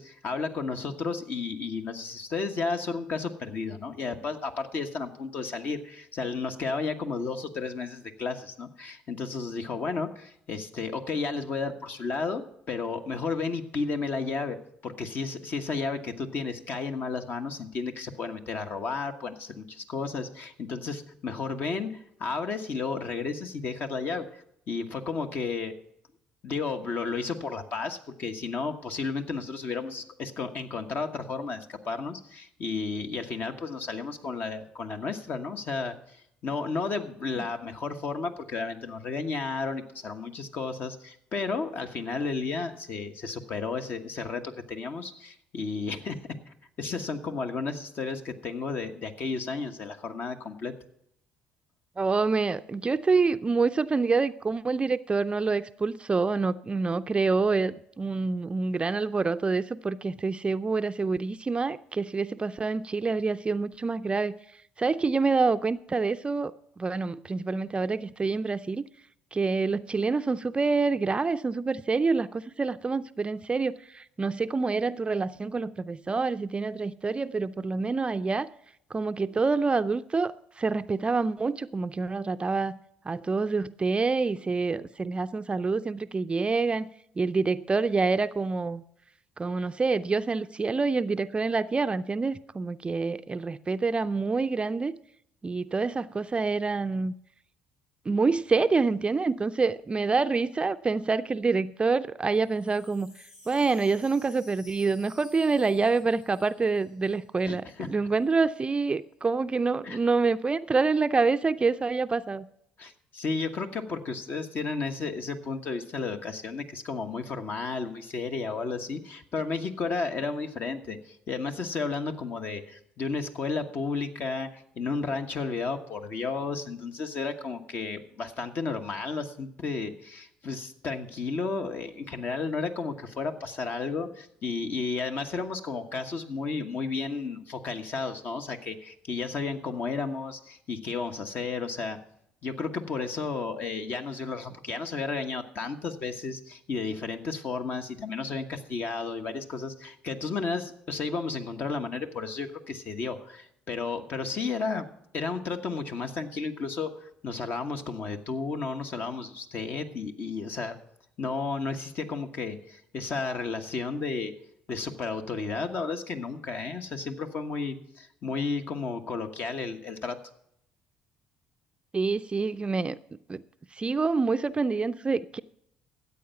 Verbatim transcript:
habla con nosotros y, y nos dice, ustedes ya son un caso perdido, ¿no? Y además, aparte ya están a punto de salir, o sea, nos quedaba ya como dos o tres meses de clases, ¿no? Entonces nos dijo, bueno, este, ok, ya les voy a dar por su lado, pero mejor ven y pídeme la llave, porque si, es, si esa llave que tú tienes cae en malas manos, entiende que se pueden meter a robar, pueden hacer muchas cosas, entonces mejor ven, abres y luego regresas y dejas la llave. Y fue como que... Digo, lo, lo hizo por la paz, porque si no, posiblemente nosotros hubiéramos esco- encontrado otra forma de escaparnos y, y al final pues nos salimos con la, con la nuestra, ¿no? O sea, no, no de la mejor forma, porque obviamente nos regañaron y pasaron muchas cosas, pero al final del día se, se superó ese, ese reto que teníamos y esas son como algunas historias que tengo de, de aquellos años, de la jornada completa. Oh, me- yo estoy muy sorprendida de cómo el director no lo expulsó, no, no creó eh, un, un gran alboroto de eso, porque estoy segura, segurísima que si hubiese pasado en Chile habría sido mucho más grave. ¿Sabes que yo me he dado cuenta de eso? Bueno, principalmente ahora que estoy en Brasil, que los chilenos son súper graves, son súper serios, las cosas se las toman súper en serio. No sé cómo era tu relación con los profesores, si tiene otra historia, pero por lo menos allá como que todos los adultos se respetaban mucho, como que uno trataba a todos de usted y se, se les hace un saludo siempre que llegan, y el director ya era como, como, no sé, Dios en el cielo y el director en la tierra, ¿entiendes? Como que el respeto era muy grande y todas esas cosas eran muy serias, ¿entiendes? Entonces me da risa pensar que el director haya pensado como, bueno, ya son un caso perdido, mejor pídeme la llave para escaparte de, de la escuela. Lo encuentro así, como que no, no me puede entrar en la cabeza que eso haya pasado. Sí, yo creo que porque ustedes tienen ese, ese punto de vista de la educación de que es como muy formal, muy seria o algo así, pero México era, era muy diferente. Y además estoy hablando como de, de una escuela pública en un rancho olvidado por Dios, entonces era como que bastante normal, bastante pues tranquilo, eh, en general no era como que fuera a pasar algo y, y además éramos como casos muy, muy bien focalizados, ¿no? O sea, que, que ya sabían cómo éramos y qué íbamos a hacer, o sea... Yo creo que por eso eh, ya nos dio la razón, porque ya nos había regañado tantas veces y de diferentes formas y también nos habían castigado y varias cosas que de todas maneras, o sea, íbamos a encontrar la manera y por eso yo creo que se dio. Pero, pero sí, era, era un trato mucho más tranquilo, incluso nos hablábamos como de tú, no nos hablábamos de usted y, y o sea, no, no existía como que esa relación de, de superautoridad, la verdad es que nunca, ¿eh? O sea, siempre fue muy, muy como coloquial el, el trato. Sí, sí, que me sigo muy sorprendida. Entonces,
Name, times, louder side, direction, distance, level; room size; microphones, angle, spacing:
voice 1, 0.0-14.6 14.8-25.7 26.4-46.2 46.5-50.7 107.5-107.9 109.8-110.0 112.8-142.0 142.4-154.9 155.1-160.8 161.2-164.3 164.7-170.2, left 4 dB, 50° left, 1.3 m, -33 dB
voice 2, 52.0-64.3 64.8-66.5 66.8-68.8 69.3-78.5 78.9-82.8 83.1-86.9 87.2-88.8 89.4-94.9 95.4-97.1 98.1-103.1 103.5-107.6 107.9-112.5 171.9-173.0 173.3-173.4 173.8-175.4, right 4 dB, 25° right, 0.5 m, -27 dB
Wind chime, 102.3-107.6 107.8-107.9 108.1-108.6, left 2 dB, 75° left, 3.9 m, -54 dB
14.0 x 8.3 x 5.6 m
hypercardioid pair, 55°, 4 cm